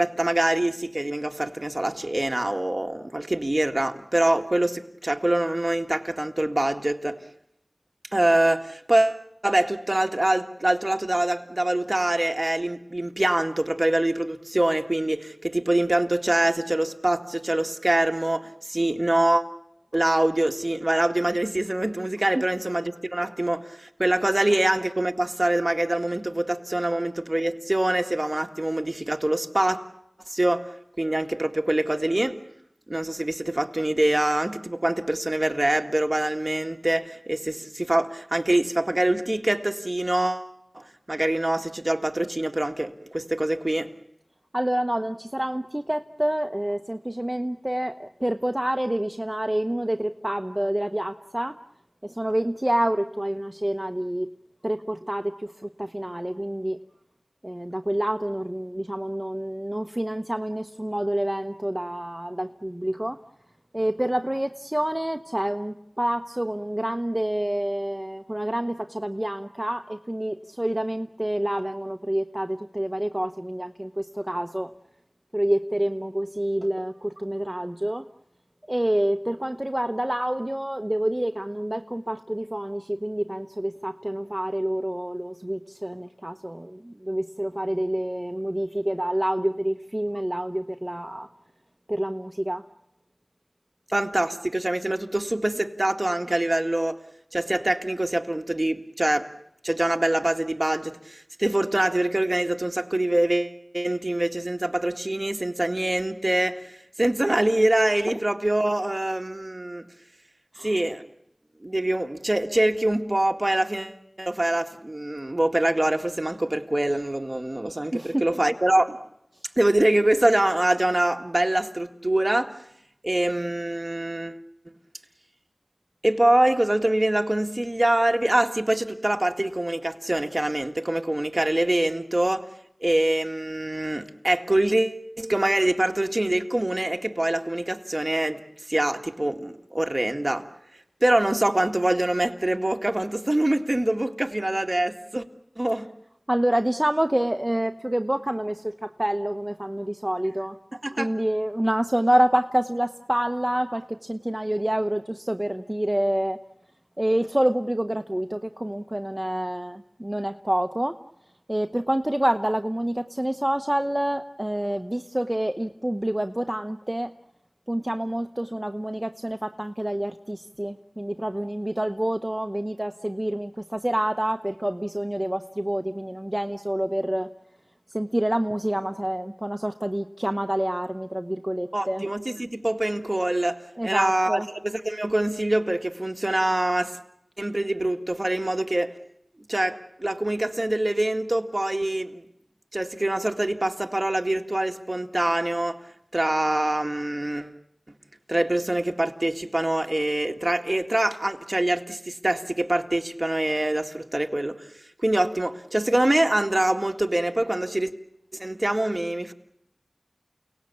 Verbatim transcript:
aspetta magari sì che gli venga offerta, che ne so, la cena o qualche birra, però quello, si- cioè, quello non, non intacca tanto il budget. Eh, poi, vabbè, tutto un altro, al- l'altro lato da, da- da valutare è l'im- l'impianto proprio a livello di produzione, quindi che tipo di impianto c'è, se c'è lo spazio, c'è lo schermo, sì, no. L'audio, sì, ma l'audio immagino sia il momento musicale, però insomma gestire un attimo quella cosa lì e anche come passare magari dal momento votazione al momento proiezione, se va un attimo modificato lo spazio, quindi anche proprio quelle cose lì. Non so se vi siete fatti un'idea, anche tipo quante persone verrebbero banalmente e se si fa anche lì si fa pagare il ticket, sì, no, magari no, se c'è già il patrocinio, però anche queste cose qui. Allora no, non ci sarà un ticket, eh, semplicemente per votare devi cenare in uno dei tre pub della piazza e sono venti euro e tu hai una cena di tre portate più frutta finale, quindi eh, da quel lato non, diciamo, non, non finanziamo in nessun modo l'evento da- dal pubblico. E per la proiezione c'è un palazzo con un grande, con una grande facciata bianca e quindi solitamente là vengono proiettate tutte le varie cose, quindi anche in questo caso proietteremmo così il cortometraggio. E per quanto riguarda l'audio, devo dire che hanno un bel comparto di fonici, quindi penso che sappiano fare loro lo switch nel caso dovessero fare delle modifiche dall'audio per il film e l'audio per la, per la musica. Fantastico, cioè mi sembra tutto super settato anche a livello, cioè sia tecnico sia appunto di, cioè c'è già una bella base di budget. Siete fortunati perché ho organizzato un sacco di eventi invece senza patrocini, senza niente, senza una lira e lì proprio, ehm, sì, devi, un- ce- cerchi un po', poi alla fine lo fai alla, mm, boh, per la gloria, forse manco per quella, non lo, non- non lo so neanche perché lo fai, però devo dire che questo ha già, ha già una bella struttura. E, e poi cos'altro mi viene da consigliarvi? Ah sì, poi c'è tutta la parte di comunicazione, chiaramente, come comunicare l'evento. E, mm, ecco, il rischio magari dei patrocini del comune è che poi la comunicazione sia tipo orrenda. Però non so quanto vogliono mettere bocca, quanto stanno mettendo bocca fino ad adesso. Allora, diciamo che eh, più che bocca hanno messo il cappello come fanno di solito, quindi una sonora pacca sulla spalla, qualche centinaio di euro giusto per dire, e il suolo pubblico gratuito, che comunque non è, non è poco. E per quanto riguarda la comunicazione social, eh, visto che il pubblico è votante, puntiamo molto su una comunicazione fatta anche dagli artisti, quindi proprio un invito al voto, venite a seguirmi in questa serata perché ho bisogno dei vostri voti, quindi non vieni solo per sentire la musica, ma sei un po' una sorta di chiamata alle armi, tra virgolette. Ottimo, sì sì, tipo open call. Era Esatto. sarebbe stato il mio consiglio perché funziona sempre di brutto, fare in modo che, cioè, la comunicazione dell'evento poi, cioè, si crea una sorta di passaparola virtuale spontaneo tra, mm, tra le persone che partecipano e tra, e tra an- cioè, gli artisti stessi che partecipano e da sfruttare quello. Quindi ottimo, cioè secondo me andrà molto bene. Poi quando ci risentiamo mi, mi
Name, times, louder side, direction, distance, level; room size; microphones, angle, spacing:
voice 1, 0.0-7.2 8.1-19.5 19.9-29.9 30.3-30.7 31.0-32.4 32.9-40.5 40.7-43.9 93.9-97.0 97.3-99.3 99.6-109.8 110.6-111.1 111.6-119.0 119.6-122.6 123.0-124.4 126.0-132.5 132.8-138.4 138.7-140.5 141.0-145.2 145.6-145.9 150.8-151.1 181.7-187.0 187.4-189.0 189.5-192.2 192.7-195.8 196.1-197.5 198.3-204.6 205.0-207.9 208.4-209.3, right 1 dB, 40° right, 2.0 m, -24 dB
voice 2, 44.5-51.6 52.0-54.3 54.6-56.8 57.4-63.2 63.7-74.7 75.3-78.0 78.7-91.3 91.9-92.6 110.5-110.8 117.9-118.3 146.3-150.6 151.0-156.4 157.0-161.0 161.5-167.1 167.7-177.3 177.9-182.0 183.8-184.5, right 1 dB, 20° right, 0.9 m, -27 dB
29.5 x 18.5 x 8.6 m
wide cardioid pair, 45°, 0 cm